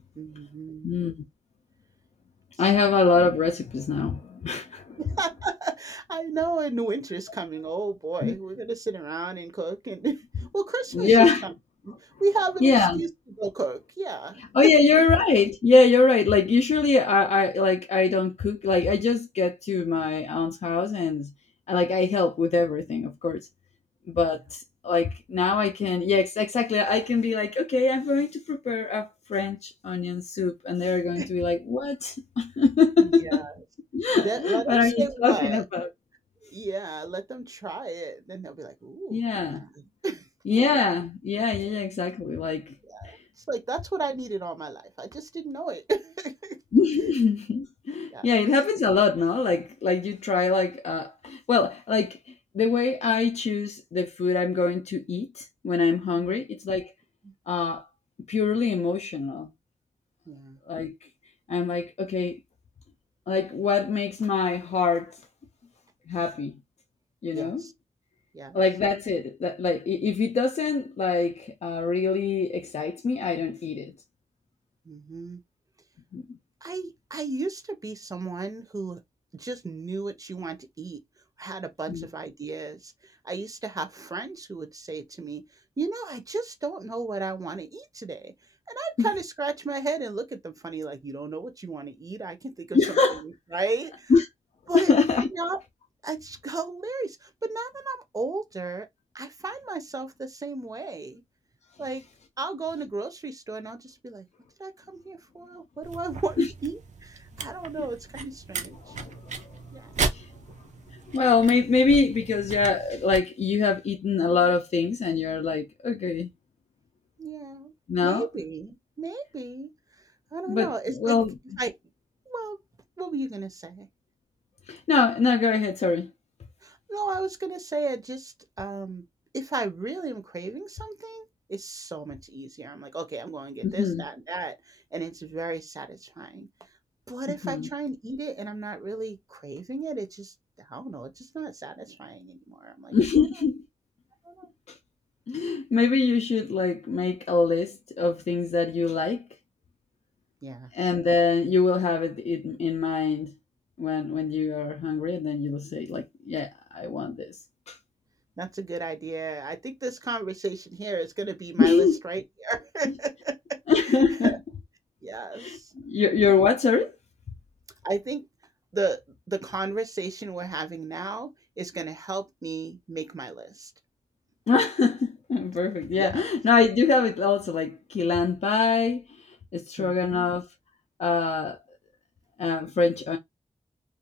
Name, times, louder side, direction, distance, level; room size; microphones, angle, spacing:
voice 1, 0.2-0.9 5.0-11.5 11.8-13.1 13.4-14.7 31.2-31.3 33.0-33.5 34.2-35.6 36.4-40.8 42.9-43.2 43.5-46.6 48.1-48.4 56.2-56.3 57.2-57.3 60.3-60.6 67.3-67.7 68.3-68.6 74.9-75.4 76.6-79.0 79.3-81.0 81.4-85.4 85.8-88.3 88.7-94.1 94.7-94.9 95.3-95.6 96.0-98.9 99.1-101.2 101.8-102.1 102.4-104.3 104.6-109.0 109.7-109.9 117.2-117.7 118.0-119.7 120.3-121.2 121.6-121.8 122.3-122.6 123.0-123.9 126.6-129.1 129.3-136.5 137.1-143.3 144.2-144.5 150.4-150.7 158.4-163.6 163.9-164.4 165.0-165.7 167.8-168.3 168.7-169.0 169.3-173.7 176.0-176.2 179.8-180.4, right 3 dB, 30° right, 0.5 m, -33 dB
voice 2, 2.6-5.0 8.2-8.3 10.9-11.4 12.6-13.0 14.5-21.3 21.7-23.4 24.1-33.4 33.9-35.9 39.1-39.6 40.5-42.7 43.0-43.2 46.7-52.2 52.5-56.9 57.5-57.9 58.3-59.5 60.7-60.9 61.5-62.4 63.3-65.1 66.1-66.6 67.2-67.6 68.5-73.9 76.1-76.2 81.9-82.1 89.0-89.1 92.7-93.2 94.1-94.3 94.7-95.3 106.4-106.5 107.8-107.9 108.8-109.5 110.0-110.3 111.1-116.3 117.9-118.3 120.5-120.7 121.0-121.3 124.7-126.1 133.6-134.1 137.4-137.7 142.9-143.6 144.7-144.8 145.3-149.2 150.7-153.3 153.8-157.3 157.7-157.8 161.6-162.0 162.8-162.9 163.7-164.3 165.3-167.0 174.5-179.0 179.5-180.5 181.0-181.6 182.4-183.2, left 4 dB, 65° left, 0.4 m, -24 dB
sound 1, 105.8-113.2, right 4 dB, 85° right, 0.5 m, -36 dB
2.4 x 2.4 x 2.8 m
wide cardioid pair, 110°, 12 cm